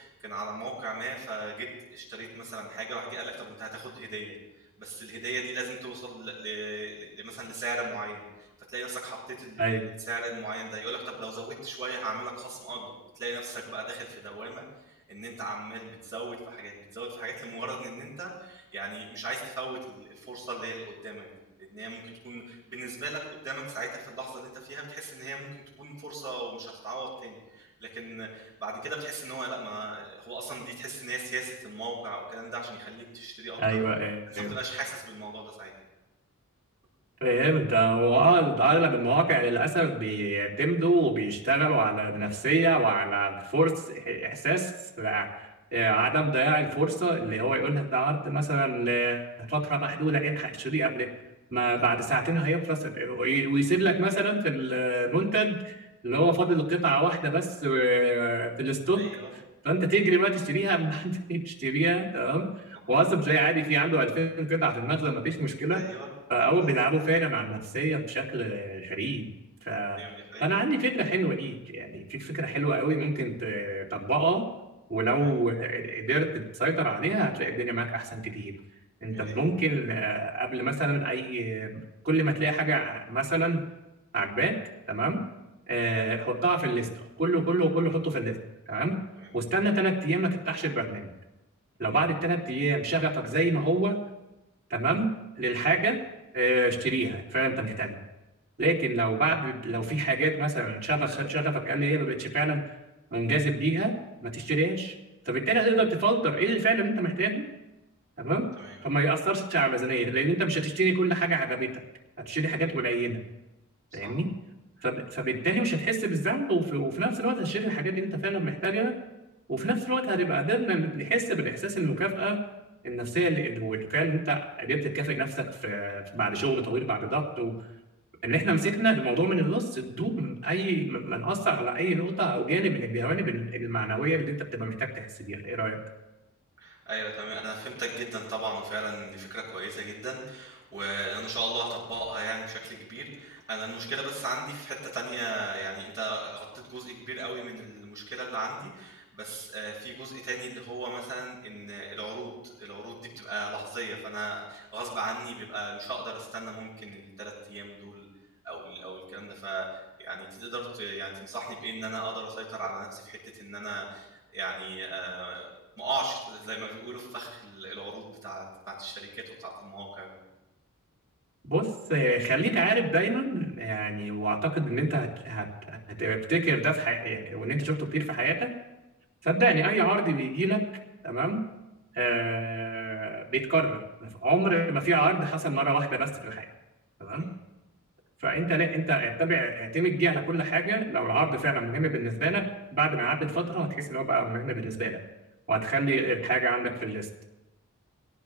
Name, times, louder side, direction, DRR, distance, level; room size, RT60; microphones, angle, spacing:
voice 1, 0.0-4.3 4.6-21.3 21.6-33.8 34.3-35.7 51.7-52.0 58.9-59.3 65.7-66.1 66.5-66.6 69.9-70.5 75.1-75.3 79.1-79.3 89.2-89.3 91.8-92.0 95.8-95.9 108.6-108.8 112.5-112.7 114.0-114.1 136.6-158.1 158.4-165.5 165.8-170.2 187.1-187.3 195.9-196.1, right 3 dB, 15° right, -7 dB, 7.2 m, -37 dB
voice 2, 33.6-34.5 37.2-44.7 45.0-51.1 51.5-55.8 56.0-59.0 59.6-62.5 62.9-65.8 66.3-69.3 69.6-70.0 70.4-74.5 74.9-78.5 79.0-81.8 82.0-83.6 84.1-84.6 84.9-85.2 85.7-88.3 88.7-89.0 89.3-91.1 91.8-94.0 94.7-95.1 95.4-96.0 96.3-98.0 98.6-102.6 103.1-103.9 104.2-104.9 105.3-107.4 108.2-108.4 108.8-111.7 112.3-113.2 113.9-114.3 114.8-118.9 119.5-122.4 122.8-127.5 128.2-135.8 171.4-175.5 175.7-178.5 179.2-180.6 181.0-181.4 181.9-186.5 187.0-187.3 188.2-192.4 192.7-195.0 195.5-197.1, right 2 dB, 45° right, -6 dB, 2.4 m, -26 dB
24.0 x 18.0 x 2.4 m, 0.98 s
head